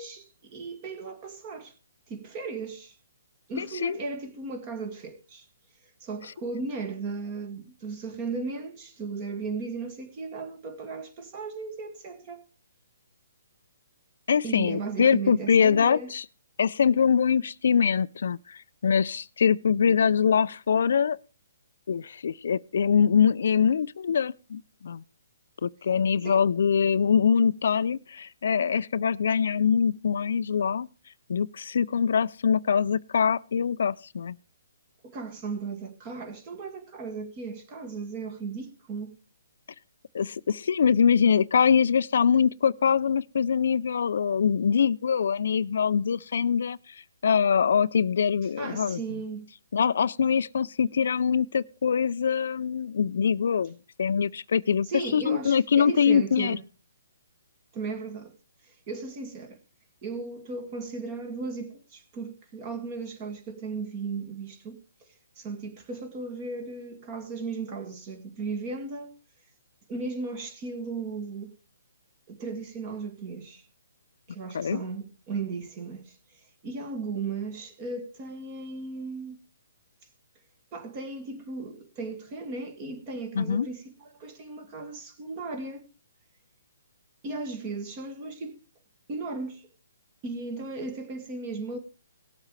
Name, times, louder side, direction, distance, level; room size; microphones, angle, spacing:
voice 1, 0.0-1.7 2.1-3.0 3.5-5.5 6.0-12.5 14.4-16.1 26.2-26.5 35.0-39.2 48.6-49.5 54.9-56.6 57.7-58.3 58.7-59.6 60.0-64.8 65.4-69.1 69.9-71.5 72.3-73.6 74.3-76.2 76.6-79.4 80.7-85.8 87.2-88.6 89.1-89.6 90.2-91.8, right 4 dB, 30° right, 2.0 m, -36 dB
voice 2, 3.6-4.0 14.3-16.2 16.6-21.2 21.9-25.0 25.6-30.9 31.3-34.4 40.1-49.0 49.7-56.6 74.5-74.8 83.4-83.7, left 7 dB, 65° left, 0.4 m, -24 dB
18.5 x 7.4 x 3.2 m
hypercardioid pair, 155°, 0 cm